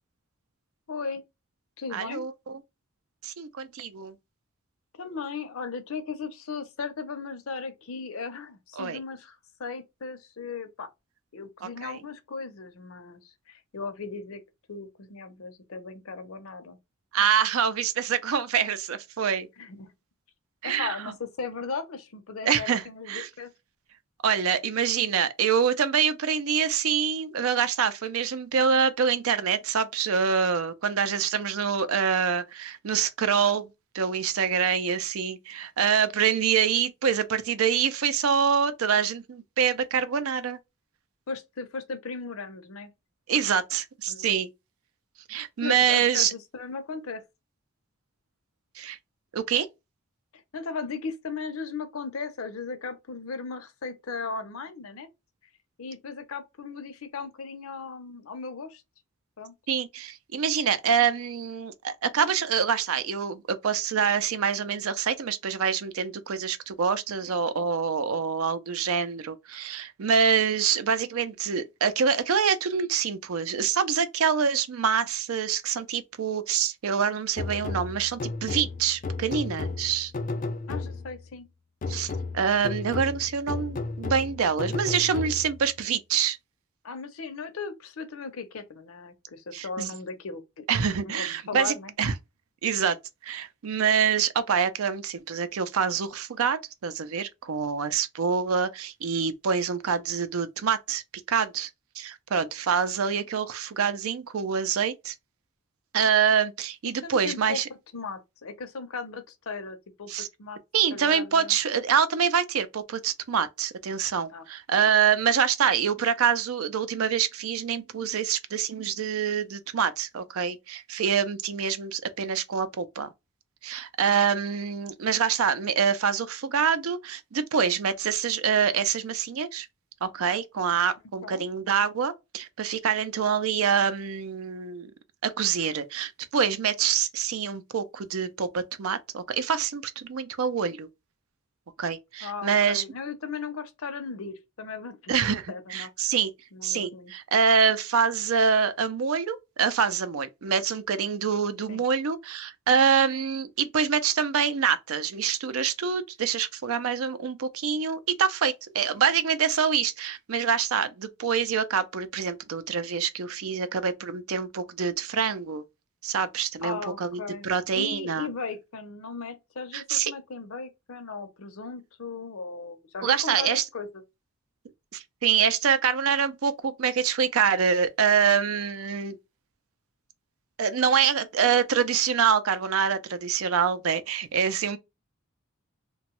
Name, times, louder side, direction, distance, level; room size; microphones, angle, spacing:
voice 1, 0.9-1.2 1.8-2.2 5.0-10.9 11.3-14.4 14.7-16.8 19.6-19.9 20.6-23.5 41.3-42.9 44.1-44.3 45.6-47.2 50.3-55.1 55.8-58.8 59.4-59.5 80.7-81.5 81.9-82.0 86.8-90.7 91.0-91.9 107.0-107.6 107.9-110.1 110.4-110.6 110.9-111.6 114.3-114.4 114.8-114.9 131.2-131.4 142.2-146.1 146.5-147.1 151.7-151.8 166.6-174.0, left 4 dB, 85° left, 0.7 m, -37 dB
voice 2, 1.9-2.6 3.2-4.1 8.8-9.0 11.6-12.0 17.1-19.5 20.6-21.1 22.5-23.3 24.2-33.7 33.9-40.6 43.3-44.5 45.3-46.3 48.8-49.0 49.3-49.7 59.7-80.1 81.9-82.1 82.3-86.4 89.5-89.9 90.7-92.1 92.6-93.0 93.2-101.0 101.3-101.7 102.0-105.1 105.9-107.7 110.1-110.3 110.7-123.1 123.6-129.7 130.0-134.9 135.2-140.9 141.8-142.8 145.1-146.3 146.6-165.6 166.0-168.3 169.7-170.1 173.0-173.7 174.9-179.2 180.6-184.8, right 7 dB, 85° right, 0.5 m, -25 dB
sound 1, 77.4-81.2 81.8-85.7, left 3 dB, 40° left, 0.4 m, -33 dB
3.0 x 2.3 x 2.9 m
head